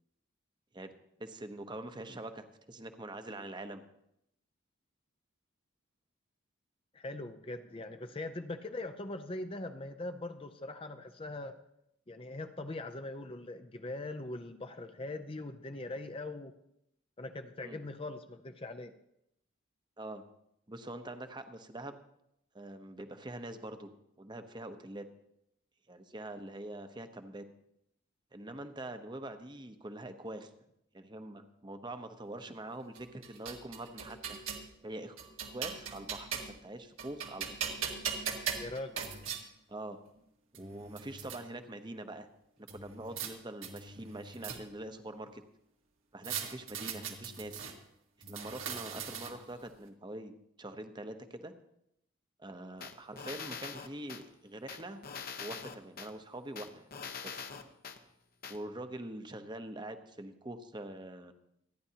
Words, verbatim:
يعني تحس انه كمان ما فيهاش شبكه، فتحس انك منعزل عن العالم. حلو بجد يعني. بس هي تبقى كده يعتبر زي دهب. ما هي دهب برضو الصراحة أنا بحسها يعني هي الطبيعة زي ما يقولوا، الجبال والبحر الهادي والدنيا رايقة و... وأنا كانت امم. بتعجبني خالص، ما أكدبش عليك. اه. بص، هو انت عندك حق، بس دهب آم، بيبقى فيها ناس برضو، ودهب فيها اوتيلات، يعني فيها اللي هي فيها كامبات. انما انت نويبع دي كلها اكواخ، يعني فاهم الموضوع ما تطورش معاهم لفكره ان هو يكون مبنى حتى. هي اكواخ على البحر، فانت عايش في كوخ على البحر. يا راجل. اه. ومفيش طبعا هناك مدينه بقى. احنا كنا بنقعد نفضل ماشيين ماشيين عشان نلاقي سوبر ماركت. فهناك مفيش مدينه، مفيش ناس. لما رحنا اخر مره رحتها كانت من حوالي شهرين ثلاثه كده. آه حرفيا ما كانش فيه غير احنا وواحده كمان، انا واصحابي وواحده بس. والراجل شغال قاعد في الكوخ، آه،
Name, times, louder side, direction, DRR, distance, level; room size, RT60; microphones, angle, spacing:
voice 1, 1.2-3.8 17.6-17.8 20.0-20.2 20.7-22.0 22.5-23.9 24.2-25.1 25.9-27.4 28.3-30.5 30.9-34.4 34.8-35.2 35.5-37.7 39.7-40.0 40.5-42.3 42.6-45.4 46.1-47.7 48.3-50.3 50.6-51.5 52.4-55.0 55.4-56.9 57.2-57.5 58.5-61.3, right 1 dB, 20° right, 8 dB, 0.8 m, -44 dB
voice 2, 6.9-11.6 12.1-16.5 17.2-18.9 38.6-39.0, left 2 dB, 25° left, 8 dB, 0.5 m, -41 dB
sound 1, 32.9-34.7 35.2-36.6 37.0-39.4 40.2-40.3 40.5-41.4 42.7-43.3 43.6-44.9 46.2-47.7 48.2-49.5, right 7 dB, 75° right, 1.8 m, -40 dB
sound 2, 52.8-54.2 54.7-56.1 56.6-58.0 58.4-58.6, left 6 dB, 45° left, 0.9 m, -43 dB
27.0 x 10.5 x 2.9 m, 0.79 s
head